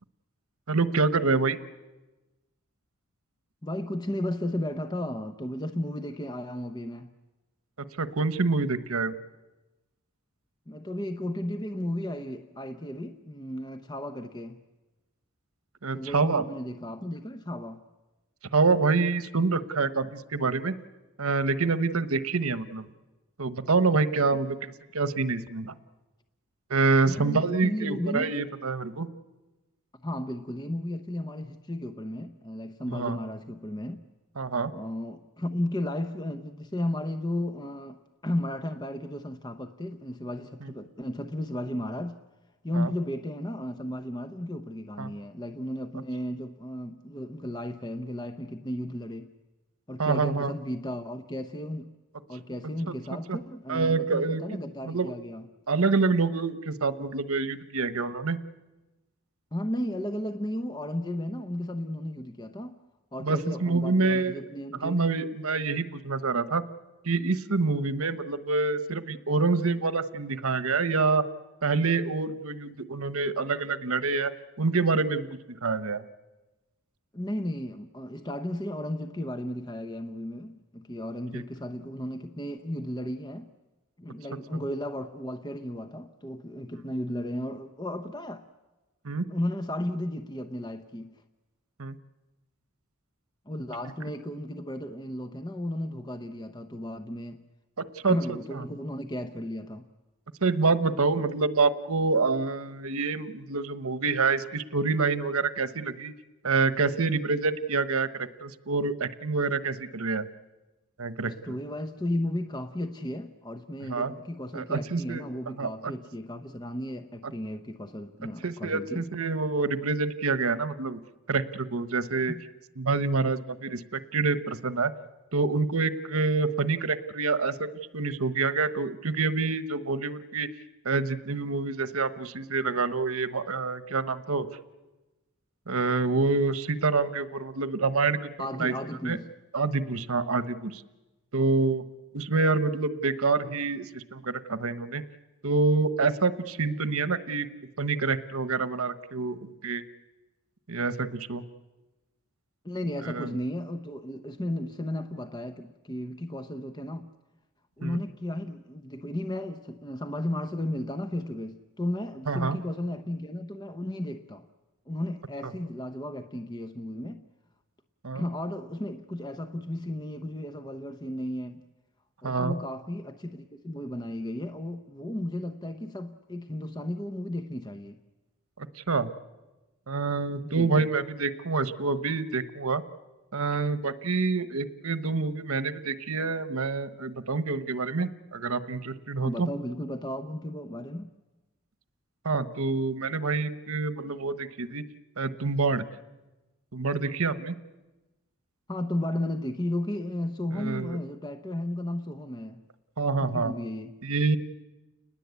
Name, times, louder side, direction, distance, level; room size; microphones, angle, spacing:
voice 1, 0.7-1.6 8.0-9.1 15.8-16.4 18.5-20.7 21.2-22.9 23.4-25.7 26.7-29.1 32.9-33.2 34.4-34.7 40.6-40.7 42.7-42.9 45.0-45.1 50.0-50.5 52.9-53.0 53.3-53.4 53.7-54.4 54.8-55.1 55.7-58.4 63.2-64.4 64.8-66.6 67.0-71.3 71.6-74.3 74.6-76.0 81.3-81.4 89.0-89.3 91.8-92.0 98.0-98.2 98.5-98.6 100.4-106.1 106.4-110.3 111.0-111.6 113.9-114.1 114.5-115.2 115.6-115.9 117.2-117.3 118.4-121.0 121.3-122.3 122.8-124.9 125.3-127.7 127.9-130.5 130.8-134.5 135.7-138.3 138.6-138.7 139.0-139.2 139.5-140.8 141.3-141.8 142.1-145.0 145.4-147.5 147.8-149.8 150.7-151.4 153.0-153.3 157.8-158.0 162.3-162.6 168.0-168.2 172.2-172.6 178.6-179.1 179.9-182.8 183.3-189.5 192.2-194.8 195.2-195.8 196.7-197.6 200.5-201.0 203.0-203.5 204.0-204.4, right 4 dB, 80° right, 1.1 m, -27 dB
voice 2, 3.6-7.1 10.7-14.6 15.9-17.8 27.0-28.4 30.0-34.0 34.7-42.2 42.6-49.3 49.9-51.9 52.3-55.4 59.5-62.8 63.1-65.0 77.1-83.5 84.0-88.5 89.3-91.2 93.5-97.5 98.1-99.9 111.2-119.0 138.4-139.2 152.6-157.1 157.8-164.4 164.9-167.2 168.1-171.6 172.2-178.0 180.4-180.9 189.2-191.1 198.7-202.6 203.2-204.0, left 1 dB, 20° left, 0.8 m, -34 dB
30.0 x 20.5 x 8.3 m
head